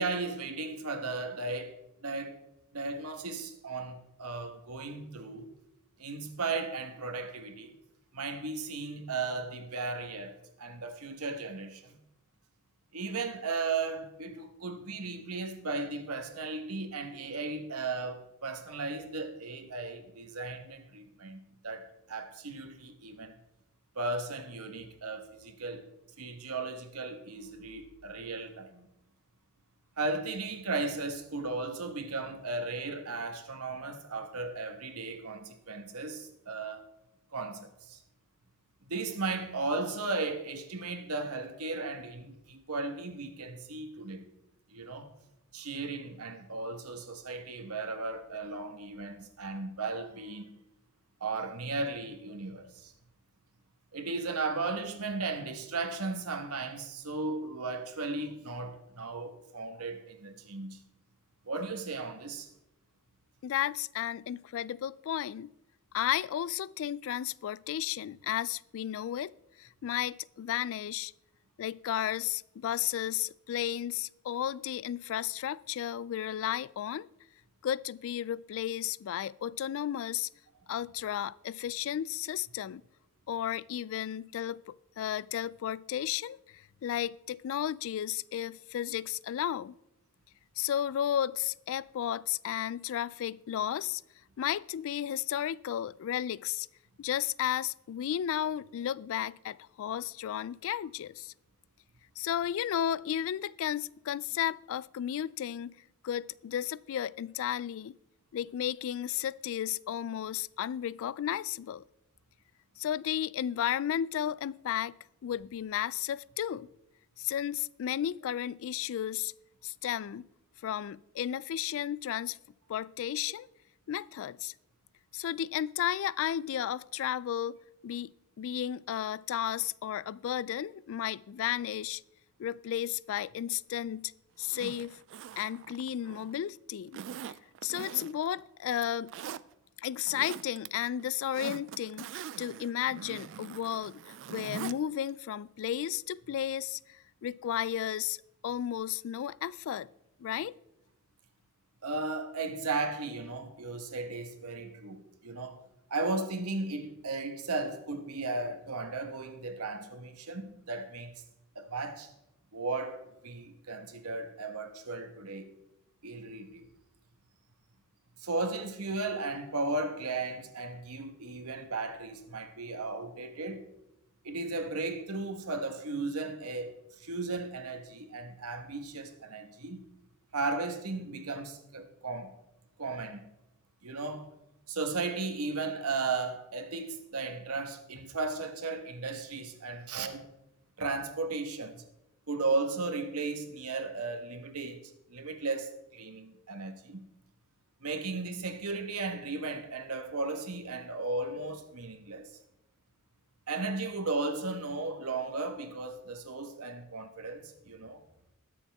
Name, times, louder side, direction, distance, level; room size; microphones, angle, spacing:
voice 1, 0.0-2.4 2.7-5.5 6.0-7.7 8.1-12.0 12.9-23.4 23.9-25.9 26.2-28.9 30.0-36.9 37.3-38.0 38.8-44.3 44.7-45.1 45.5-50.5 51.2-52.9 53.9-60.8 61.5-62.5 151.8-155.6 155.9-161.2 161.5-162.1 162.5-165.5 166.0-166.7 168.2-173.6 174.2-179.9 180.3-182.3 182.8-183.3 183.8-184.3 184.7-190.3 190.8-191.8 192.3-194.8 195.1-197.0 197.8-202.3 203.5-208.0, right 3 dB, 80° right, 1.3 m, -35 dB
voice 2, 63.4-65.5 65.9-69.3 69.6-71.1 71.6-77.1 77.6-80.3 80.7-82.8 83.3-89.8 90.6-94.0 94.4-96.7 97.0-101.3 102.2-105.8 106.0-108.0 108.3-111.8 112.8-115.0 115.2-116.7 117.2-119.3 119.6-120.3 120.6-122.4 122.7-123.5 123.9-124.5 125.1-127.6 127.8-132.0 132.4-134.1 134.4-135.0 135.4-137.0 137.6-139.1 139.8-148.2 148.4-149.9 150.2-150.6, left 10 dB, 60° left, 0.3 m, -33 dB
Zipper (clothing), 134.4-136.4 136.9-138.3 138.7-139.4 139.9-140.7 141.0-144.8 145.1-145.2, right 8 dB, 55° right, 0.3 m, -43 dB
21.0 x 7.0 x 3.5 m
head